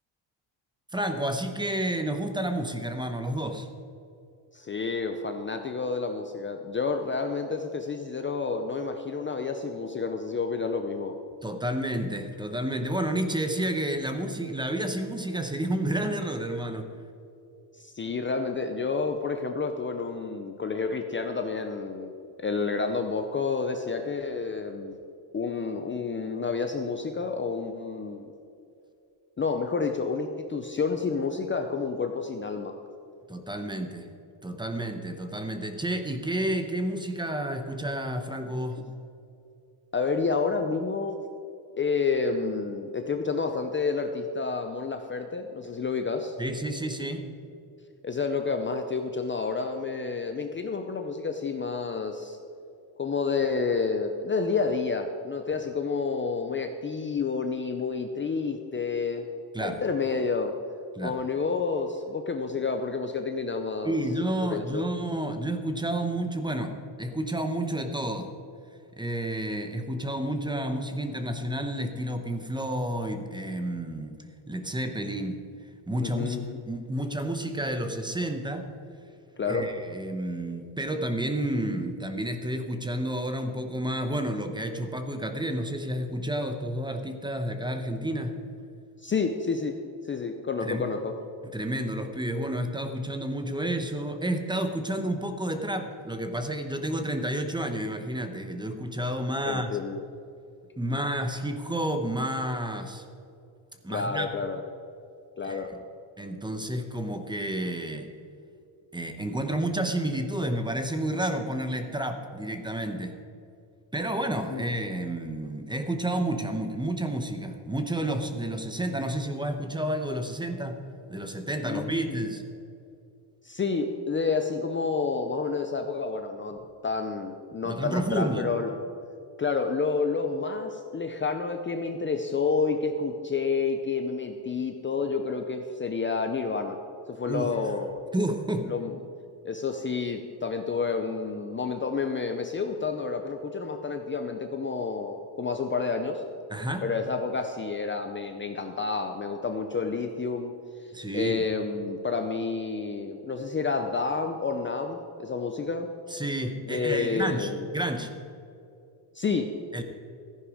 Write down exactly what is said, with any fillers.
Franco, así que nos gusta la música, hermano, los dos. Sí, fanático de la música. Yo realmente, si te soy sincero, no me imagino una vida sin música. No sé si vos opinás lo mismo. Totalmente, totalmente. Bueno, Nietzsche decía que la música, la vida sin música sería un gran error, hermano. Sí, realmente. Yo, por ejemplo, estuve en un colegio cristiano también. El gran Don Bosco decía que un, un- una vida sin música o un... No, mejor dicho, una institución sin música es como un cuerpo sin alma. Totalmente, totalmente, totalmente. Che, ¿y qué, qué música escucha Franco vos? A ver, y ahora mismo eh, estoy escuchando bastante el artista Mon Laferte, no sé si lo ubicas. Sí, sí, sí, sí. Eso es lo que más estoy escuchando ahora. Me, me inclino más por la música así, más como de, del día a día. No estoy así como muy activo ni muy triste. Claro, Intermedio. Vamos, claro. ¿y vos, vos qué música? ¿Por qué música te inclinas Y más por yo, esto? yo, yo he escuchado mucho, bueno, he escuchado mucho de todo. Eh, he escuchado mucha música internacional, estilo Pink Floyd, em, Led Zeppelin, mucha, música Ujú, mucha música de los sesenta, claro. em, pero también, también estoy escuchando ahora un poco más, bueno, lo que ha hecho Paco y Catriel. No sé si has escuchado estos dos artistas de acá de Argentina. Sí, sí, sí, sí, sí, conozco, Trem- conozco. Tremendo, los pibes. Bueno, he estado escuchando mucho eso. He estado escuchando un poco de trap. Lo que pasa es que yo tengo treinta y ocho años, imagínate, que yo he escuchado más, Entiendo. más hip hop, más, más Claro, rap. claro, claro. Entonces, como que eh, encuentro muchas similitudes. Me parece muy raro ponerle trap directamente. Pero bueno, eh, he escuchado mucha, mu- mucha música. Mucho de los, de los sesenta. No sé si vos has escuchado algo de los sesenta, de los setenta, los Beatles. Sí, de así como más o menos de esa época, bueno, no tan, No no tan tan atrás, profundo. pero claro, lo, lo más lejano que me interesó y que escuché y que me metí todo, yo creo que sería Nirvana. Eso fue Uf, lo, tú. lo eso sí, también tuve un momento, me, me, me sigue gustando, ¿verdad? Pero no escucho nomás tan activamente como, como hace un par de años, pero Ajá. esa época sí era, me, me encantaba, me gusta mucho Lithium. Sí, Eh, para mí, no sé si era Damn o Numb, esa música. sí. Eh, eh, Grunge, Eh, Grunge. sí, El,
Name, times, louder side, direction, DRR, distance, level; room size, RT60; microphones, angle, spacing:
voice 1, 0.9-3.7 11.4-16.9 33.3-34.1 34.4-38.8 46.4-47.4 59.5-59.8 61.0-61.2 63.8-68.3 68.9-74.2 74.5-75.4 75.9-76.4 76.7-78.8 79.5-88.4 90.6-90.9 91.5-99.7 100.8-103.0 103.8-104.3 105.4-105.7 106.2-108.1 108.9-113.1 113.9-120.8 121.1-122.4 127.6-128.5 137.3-137.5 138.1-138.7 146.5-146.8 150.9-151.5 156.1-158.1 159.7-159.8, right 1 dB, 10° right, 6 dB, 0.9 m, -30 dB
voice 2, 4.5-11.1 17.8-22.1 22.4-24.9 25.3-28.3 29.4-32.7 39.9-41.2 41.8-46.3 48.0-52.4 53.0-59.2 59.6-60.5 61.0-64.0 64.4-64.9 76.0-76.6 79.4-79.7 89.0-89.8 90.0-91.1 99.4-100.0 103.9-104.6 105.4-105.7 114.5-114.6 121.6-122.2 123.4-128.7 129.4-136.8 137.1-138.0 138.6-138.9 139.4-146.2 146.8-150.5 150.8-155.9 156.6-157.7 159.1-159.5, left 4 dB, 25° left, 5 dB, 0.6 m, -29 dB
14.5 x 10.0 x 5.0 m, 2.5 s
cardioid pair, 140°, 48 cm